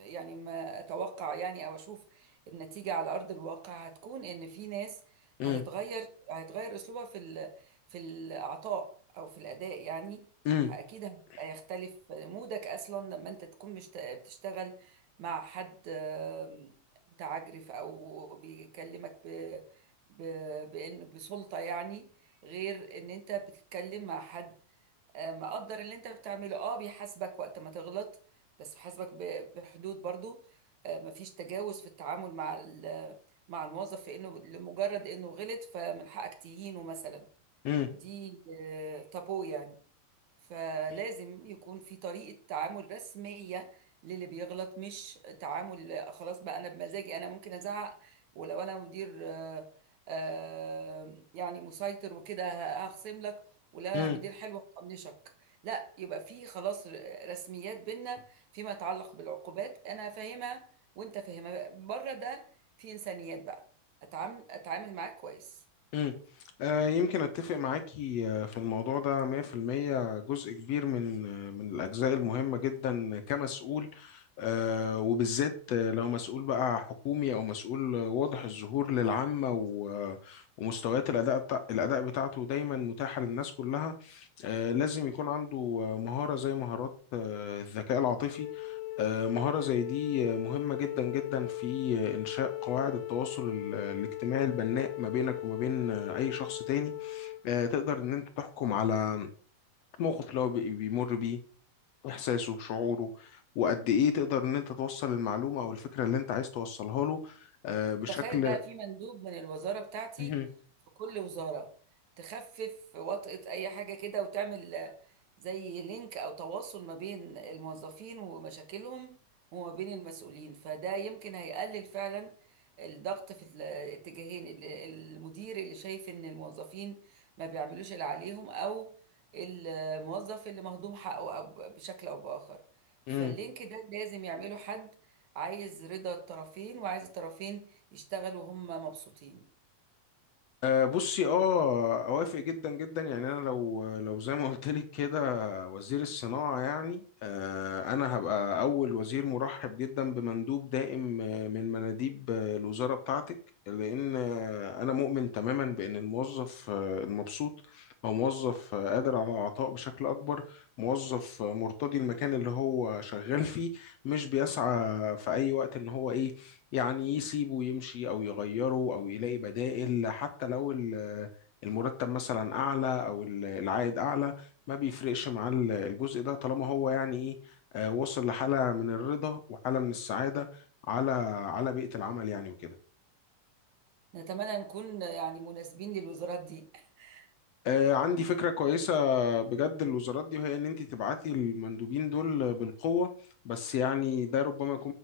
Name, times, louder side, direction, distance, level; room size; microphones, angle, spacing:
voice 1, 0.0-5.0 5.4-10.3 10.7-16.7 17.2-19.6 20.1-22.1 22.4-24.5 25.1-28.2 28.6-30.4 30.8-33.2 33.5-37.3 38.0-39.8 40.5-49.7 50.1-53.4 53.7-55.2 55.6-60.7 61.0-62.5 62.8-63.7 64.1-65.6 108.1-110.4 111.0-111.7 112.2-115.0 115.4-119.2 119.5-122.3 122.8-128.9 129.3-132.6 133.2-134.9 135.4-139.4 184.1-187.3, right 6 dB, 75° right, 2.8 m, -39 dB
voice 2, 66.6-99.3 100.0-101.4 102.0-108.6 110.2-110.5 133.1-133.3 140.6-153.3 153.7-171.3 171.6-182.7 187.6-193.1 193.4-194.9, left 8 dB, 65° left, 1.8 m, -31 dB
Wind instrument woodwind instrument, 88.3-97.4, left 17 dB, 85° left, 2.1 m, -39 dB
8.6 x 5.4 x 7.8 m
omnidirectional pair, 3.5 m